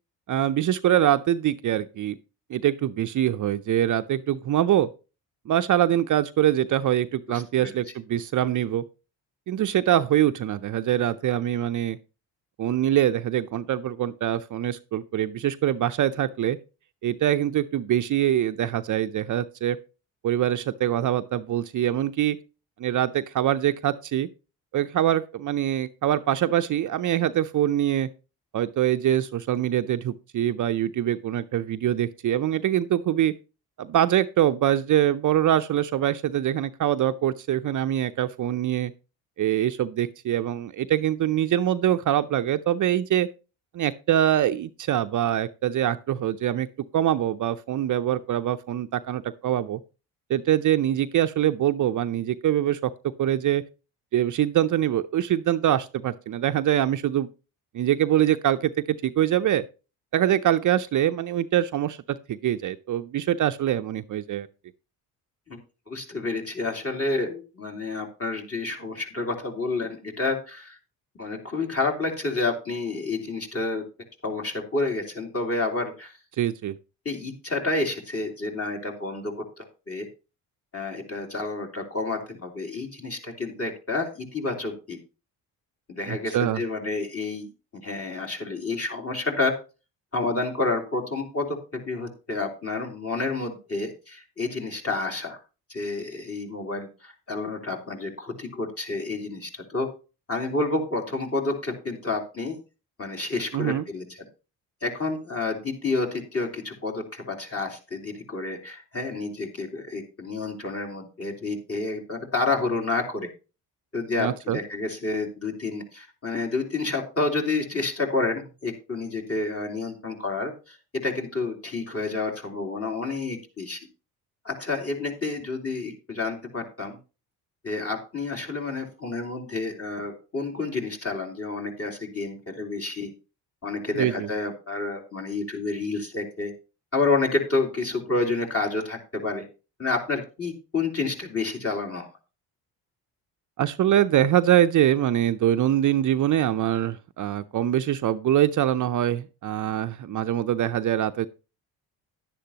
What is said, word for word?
আ বিশেষ করে রাতের দিকে আরকি এটা একটু বেশিই হয় যে রাতে একটু ঘুমাবো বা সারাদিন কাজ করে যেটা হয় একটু বুঝতে ক্লান্তি আসলে পেরেছি। একটু বিশ্রাম নিবো। কিন্তু সেটা হয়ে ওঠে না। দেখা যায় রাতে আমি মানে ফোন নিলে দেখা যায় ঘন্টার পর ঘন্টা ফোনে স্ক্রল করি। বিশেষ করে বাসায় থাকলে এটা কিন্তু একটু বেশি দেখা যায়। দেখা যাচ্ছে পরিবারের সাথে কথাবার্তা বলছি। এমনকি মানে রাতে খাবার যে খাচ্ছি, ওই খাবার মানে খাওয়ার পাশাপাশি আমি এক হাতে ফোন নিয়ে হয়তো এই যে সোশ্যাল মিডিয়াতে ঢুকছি বা YouTube এ কোনো একটা ভিডিও দেখছি এবং এটা কিন্তু খুবই আ বাজে একটা অভ্যাস যে বড়রা আসলে সবাই একসাথে যেখানে খাওয়া-দাওয়া করছে, ওখানে আমি একা ফোন নিয়ে এ এসব দেখছি এবং এটা কিন্তু নিজের মধ্যেও খারাপ লাগে। তবে এই যে মানে একটা ইচ্ছা বা একটা যে আগ্রহ যে আমি একটু কমাবো বা ফোন ব্যবহার করা বা ফোন তাকানোটা কমাবো, এটা যে নিজেকে আসলে বলবো বা নিজেকে ওইভাবে শক্ত করে যে এ সিদ্ধান্ত নিবো, ওই সিদ্ধান্তে আসতে পারছি না। দেখা যায় আমি শুধু নিজেকে বলি যে কালকে থেকে ঠিক হয়ে যাবে। দেখা যায় কালকে আসলে মানে ওইটার সমস্যাটা থেকেই যায়। তো বিষয়টা আসলে এমনই হয়ে যায় আরকি। হুম, বুঝতে পেরেছি। আসলে মানে আপনার যে সমস্যাটার কথা বললেন, এটা মানে খুবই খারাপ লাগছে যে আপনি এই জিনিসটার সমস্যায় পড়ে গেছেন। তবে আবার জি, জি। এই ইচ্ছাটা এসেছে যে না এটা বন্ধ করতে হবে, আ এটা চালানোটা কমাতে হবে। এই জিনিসটা কিন্তু একটা ইতিবাচক দিক। দেখা আচ্ছা, গেছে যে মানে এই হ্যাঁ, আসলে এই সমস্যাটার সমাধান করার প্রথম পদক্ষেপই হচ্ছে আপনার মনের মধ্যে এই জিনিসটা আসা। যে এই মোবাইল চালানোটা আপনার যে ক্ষতি করছে এই জিনিসটা। তো আমি বলব প্রথম পদক্ষেপ কিন্তু আপনি মানে শেষ হু, করে হু। ফেলেছেন। এখন আ দ্বিতীয়, তৃতীয় কিছু পদক্ষেপ আছে আস্তে ধীরে করে, হ্যাঁ? নিজেকে একটু নিয়ন্ত্রণের মধ্যে রেখে মানে তাড়াহুড়ো না করে যদি আপনি আচ্ছা, দেখা গেছে দুই তিন মানে দুই তিন সপ্তাহ যদি চেষ্টা করেন একটু নিজেকে আ নিয়ন্ত্রণ করার, এটা কিন্তু ঠিক হয়ে যাওয়ার সম্ভাবনা অনেক বেশি। আচ্ছা এমনিতে যদি একটু জানতে পারতাম যে আপনি আসলে মানে ফোনের মধ্যে আ কোন, কোন জিনিস চালান? যে অনেকে আছে গেম খেলে বেশি, অনেকে জি, দেখা জি। যায় আপনার মানে YouTube এ রিলস দেখে। আবার অনেকের তো কিছু প্রয়োজনীয় কাজও থাকতে পারে। মানে আপনার কি কোন জিনিসটা বেশি চালানো হয়? আসলে দেখা যায় যে মানে দৈনন্দিন জীবনে আমার আ কম বেশি সবগুলোই চালানো হয়। আ মাঝেমধ্যে দেখা যায় রাতে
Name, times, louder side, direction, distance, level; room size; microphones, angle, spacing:
voice 1, 0.3-2.2 2.5-4.9 5.5-8.8 9.5-12.0 12.6-16.6 17.0-19.8 20.2-22.4 22.8-24.3 24.7-28.1 28.5-33.3 33.8-38.9 39.4-43.3 43.7-46.7 46.9-49.8 50.3-52.9 53.2-53.6 54.1-57.3 57.7-58.7 59.0-59.6 60.1-64.5 76.4-76.8 86.1-86.6 103.5-103.8 114.2-114.6 133.9-134.3 143.6-151.3, right 11 dB, 50° right, 0.6 m, -24 dB
voice 2, 7.3-7.7 65.5-65.6 65.9-70.8 71.2-73.8 74.2-76.1 77.1-80.1 80.7-85.0 85.9-89.6 90.1-95.4 95.7-99.9 100.3-102.6 103.0-104.2 104.8-113.3 113.9-123.8 124.5-127.0 127.6-133.1 133.6-136.5 136.9-139.5 139.8-142.1, left 3 dB, 35° left, 3.4 m, -29 dB
10.5 x 10.0 x 2.8 m
supercardioid pair, 65°, 41 cm